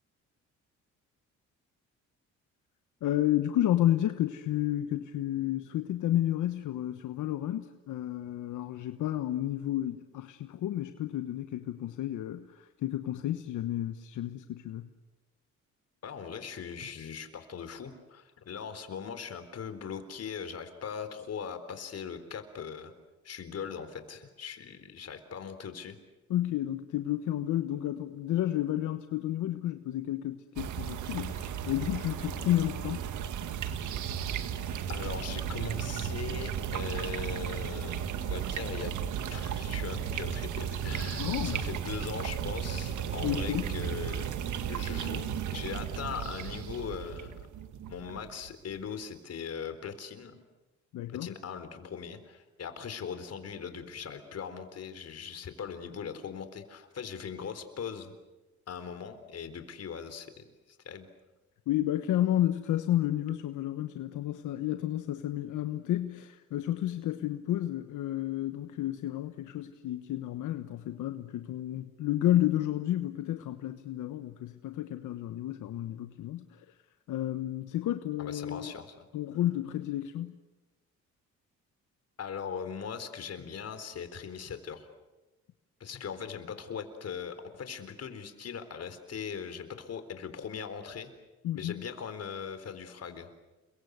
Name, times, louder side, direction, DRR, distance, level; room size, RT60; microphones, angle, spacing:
voice 1, 3.0-14.9 26.3-33.0 41.2-41.6 43.2-43.8 50.9-51.3 61.7-76.7 77.1-78.7 79.1-80.4 91.4-91.8, left 13 dB, 80° left, 8 dB, 1.2 m, -31 dB
voice 2, 16.0-22.9 23.2-26.0 34.9-38.9 39.2-44.3 44.7-47.5 47.9-50.4 51.1-58.2 58.7-61.1 78.2-79.1 82.2-84.9 85.8-91.1 91.6-93.4, left 7 dB, 55° left, 10 dB, 3.9 m, -40 dB
sound 1, 30.6-48.7, right 8 dB, 80° right, 1.9 m, -35 dB
30.0 x 22.5 x 8.1 m, 1.1 s
cardioid pair, 90°, 30 cm